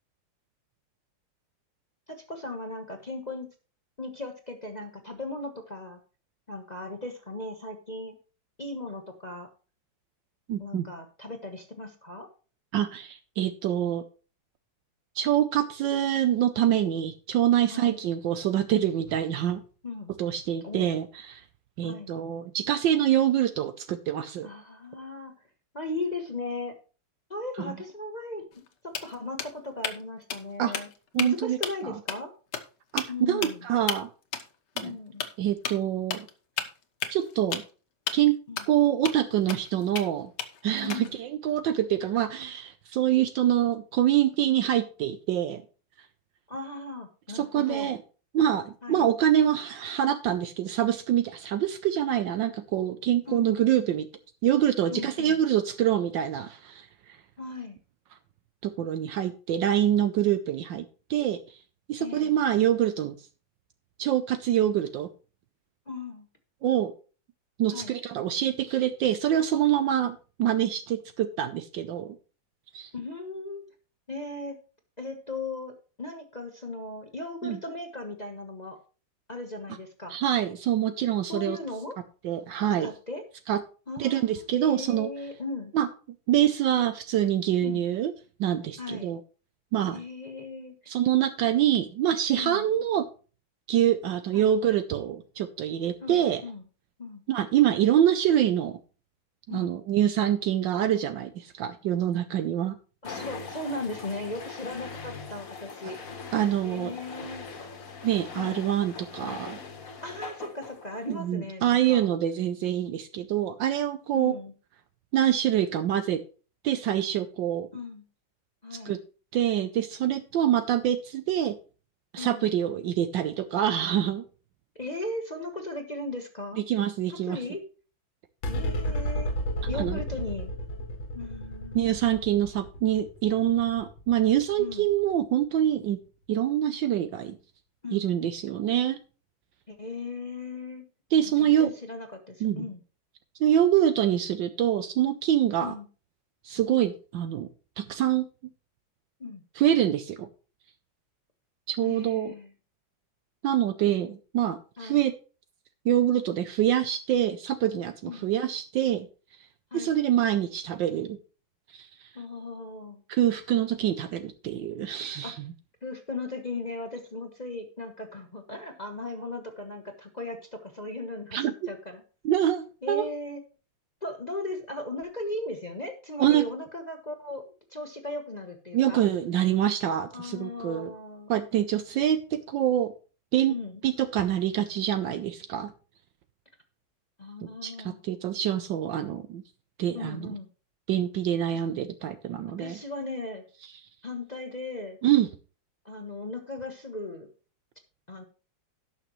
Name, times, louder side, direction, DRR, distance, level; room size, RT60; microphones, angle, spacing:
voice 1, 2.1-3.5 4.0-6.0 6.5-8.1 8.6-9.5 10.6-12.3 17.7-18.0 19.8-20.1 20.6-20.9 21.8-22.1 24.4-25.3 25.7-26.8 27.3-30.9 31.2-32.3 33.1-33.6 34.8-35.2 38.5-38.6 40.8-41.2 46.5-47.9 48.8-49.1 53.3-53.6 54.9-55.4 57.4-57.8 62.0-62.3 65.9-66.3 67.7-67.9 72.9-73.6 74.1-74.6 75.0-78.8 79.3-80.1 81.2-82.0 82.8-83.2 83.9-85.7 87.6-87.8 88.8-89.1 89.9-90.7 92.3-92.7 94.3-94.5 96.0-96.6 97.0-97.2 99.5-99.7 103.0-106.0 106.6-107.5 108.3-108.7 109.2-109.4 110.0-112.1 114.1-114.5 117.7-118.0 118.6-119.0 122.2-122.5 124.7-126.6 127.1-127.6 128.5-129.3 129.7-130.5 131.1-132.0 134.6-134.9 137.8-138.1 139.7-140.8 141.4-142.8 145.6-145.9 146.7-146.9 149.2-149.4 151.8-152.5 154.8-155.0 158.0-158.3 159.7-159.9 162.1-163.0 165.2-165.3 165.8-171.4 171.7-172.0 172.8-173.4 174.0-177.4 177.7-179.1 180.1-181.3 183.5-183.8 187.2-188.0 189.9-190.5 191.5-191.6 192.6-193.4 194.0-195.0 195.8-197.3 198.1-198.2, left 2 dB, 30° left, 4 dB, 0.9 m, -37 dB
voice 2, 10.5-10.9 12.7-14.0 15.2-19.6 20.2-21.4 21.8-24.5 27.7-27.8 30.6-30.7 31.1-31.6 31.8-32.0 32.9-34.1 34.8-34.9 35.4-36.3 37.1-37.6 38.1-38.4 38.7-40.3 40.6-45.6 47.3-48.0 48.3-54.1 54.4-56.9 58.6-60.8 61.1-61.4 61.9-63.1 64.0-65.1 66.6-66.9 67.6-72.2 72.7-72.9 77.4-77.6 80.1-81.6 82.2-82.9 83.5-83.6 84.0-85.1 85.7-85.9 86.3-88.1 88.4-89.2 89.7-90.0 90.9-93.1 93.7-96.4 97.3-98.8 99.5-102.8 106.3-106.9 108.0-109.6 111.1-114.3 115.1-116.2 116.6-117.7 118.7-119.0 119.3-121.6 122.1-124.2 126.5-127.4 129.7-130.0 131.7-136.0 136.3-137.4 137.9-139.0 141.1-141.7 142.4-142.7 143.4-145.7 146.4-147.5 147.8-148.3 149.6-150.3 151.7-152.3 153.4-155.1 155.8-159.1 159.7-161.2 161.7-161.9 163.1-165.5 171.3-171.5 172.2-173.1 176.2-176.5 178.7-180.9 181.3-182.9 183.3-183.5 183.8-185.7 187.6-189.4 189.8-190.3 190.9-192.8 195.0-195.3, right 11 dB, 75° right, 10 dB, 1.3 m, -25 dB
sound 1, 28.5-28.7 28.9-30.0 30.3-30.4 30.7-31.3 31.6-31.8 32.1-32.2 32.5-32.6 33.0-33.1 33.4-33.5 33.9-34.0 34.3-34.5 34.8-34.9 35.2-35.3 35.6-35.7 36.1-36.3 36.6-37.7 38.1-38.2 38.6-38.7 39.0-39.1 39.5-40.0 40.4-41.2, left 7 dB, 65° left, 1.7 m, -32 dB
sound 2, 103.0-111.3, left 4 dB, 45° left, 1.7 m, -41 dB
sound 3, 128.4-135.1, equal, 85° left, 2.2 m, -33 dB
17.5 x 6.1 x 3.1 m, 0.35 s
omnidirectional pair, 2.1 m